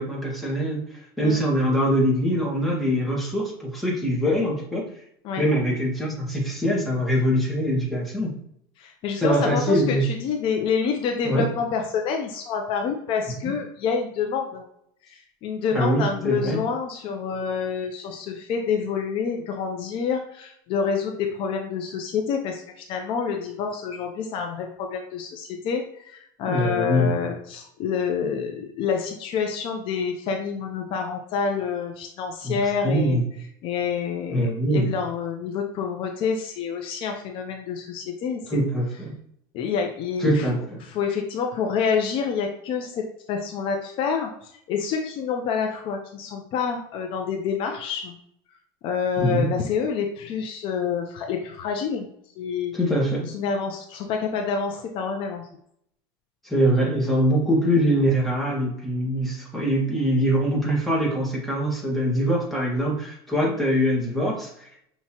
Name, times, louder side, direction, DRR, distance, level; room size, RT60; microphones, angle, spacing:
voice 1, 0.0-4.8 5.4-8.3 9.2-10.1 11.2-11.5 13.4-13.5 15.7-16.6 26.5-27.2 32.4-33.2 34.3-34.9 38.5-39.1 40.2-40.8 49.2-49.5 52.7-53.3 56.4-64.7, equal, ahead, -5 dB, 1.5 m, -23 dB
voice 2, 8.8-14.6 15.0-33.2 33.6-38.6 39.5-40.5 40.8-48.2 48.8-52.1 52.4-52.8 53.3-55.5 63.4-63.5, left 6 dB, 50° left, 3 dB, 0.6 m, -27 dB
5.6 x 2.8 x 2.9 m, 0.72 s
supercardioid pair, 140°, 12 cm